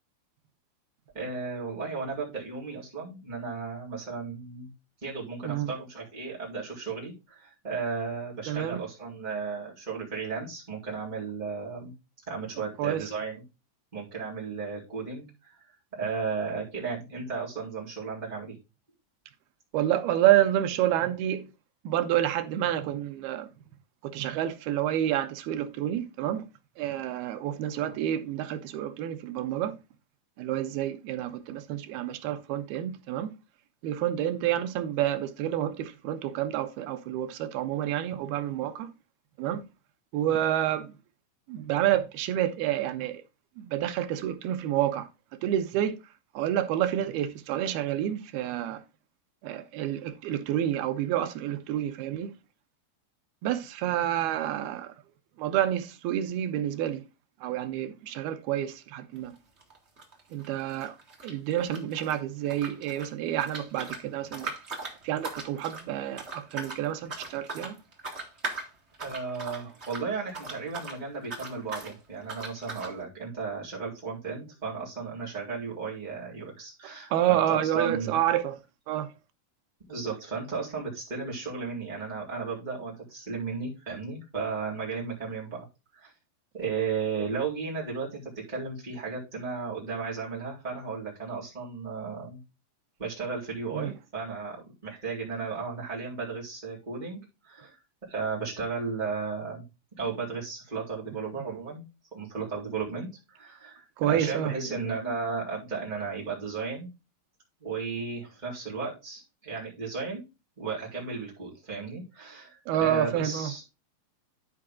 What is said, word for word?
أه والله وانا ببدا يومي اصلا ان انا مثلا يا دوب ممكن مم. افطر ومش عارف ايه ابدا اشوف شغلي. أه بشتغل تمام. اصلا آه، شغل فريلانس، ممكن اعمل آه، اعمل شويه كويس. ديزاين، ممكن اعمل كودينج. أه كده يعني. انت اصلا نظام الشغل عندك عامل ايه؟ والله والله نظام الشغل عندي برضه إلى حد ما. أنا كنت كنت شغال في اللي هو إيه يعني تسويق إلكتروني، تمام. آه وفي نفس الوقت إيه مدخل تسويق إلكتروني في البرمجة. اللي هو إزاي يعني، أنا كنت مثلا ش- يعني بشتغل فرونت إند، تمام. الفرونت إند يعني مثلا ب- بستغل موهبتي في الفرونت والكلام ده، أو في أو في الويب سايت عموما يعني، أو بعمل مواقع، تمام. وبعملها شبه يعني بدخل تسويق إلكتروني في المواقع. هتقول لي إزاي؟ أقول لك والله في ناس إيه في السعودية شغالين في آه، الإلكت- الإلكتروني، أو بيبيعوا أصلا إلكتروني، فاهمني؟ بس ف موضوع يعني سو ايزي بالنسبة لي، أو يعني شغال كويس لحد ما. أنت الدنيا ماشية ماشية معاك إزاي؟ إيه مثلا إيه أحلامك بعد كده مثلا؟ في عندك طموحات آه، أكتر من كده مثلا تشتغل فيها؟ أه والله يعني احنا تقريبا مجالنا بيكمل بعضه. يعني انا مثلا اقول لك انت شغال فرونت اند، فانا اصلا انا شغال يو اي يو اكس. فانت اه اه يو اي يو اكس، اه اصلا عارفها. اه. بالظبط، فانت اصلا بتستلم الشغل مني. يعني انا انا ببدا وانت بتستلم مني، فاهمني؟ فالمجالين مكملين بعض. إيه لو جينا دلوقتي انت بتتكلم في حاجات انا قدام عايز اعملها، فانا هقول لك انا اصلا آه، بشتغل في اليو اي. مم. فانا محتاج ان انا اه انا حاليا بدرس كودينج. آه، بشتغل آه، او بدرس فلاتر ديفلوبر عموما، فلاتر ديفلوبمنت، كويس عشان اه. بحس ان انا ابدا ان انا يبقى ديزاين، وفي نفس الوقت يعني ديزاين واكمل بالكود، فاهمني؟ اه اه آه فاهم اه. بس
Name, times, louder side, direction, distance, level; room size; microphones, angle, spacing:
voice 1, 1.1-4.7 5.0-11.9 12.3-13.4 13.9-15.6 15.9-18.6 69.0-78.1 79.9-85.6 85.9-86.1 86.5-92.4 93.0-99.6 100.0-101.8 102.1-106.9 107.6-110.2 110.6-113.6, right 5 dB, 10° right, 3.2 m, -34 dB
voice 2, 8.5-8.8 12.8-13.0 19.7-21.5 21.9-23.5 24.0-26.5 26.8-29.8 30.4-33.3 33.8-38.9 39.4-39.6 40.1-40.9 41.5-43.2 43.6-45.1 45.4-46.0 46.4-48.8 49.4-52.3 53.4-54.9 55.4-57.0 57.4-59.3 60.3-61.0 61.2-64.5 65.0-67.8 77.1-78.6 78.9-79.1 93.7-93.9 104.0-104.5 112.7-113.5, right 12 dB, 85° right, 2.8 m, -28 dB
sound 1, 59.1-59.3 59.6-62.2 62.4-71.0 71.2-71.9 72.3-72.9, right 3 dB, 40° right, 0.9 m, -39 dB
11.0 x 4.8 x 3.7 m
omnidirectional pair, 4.3 m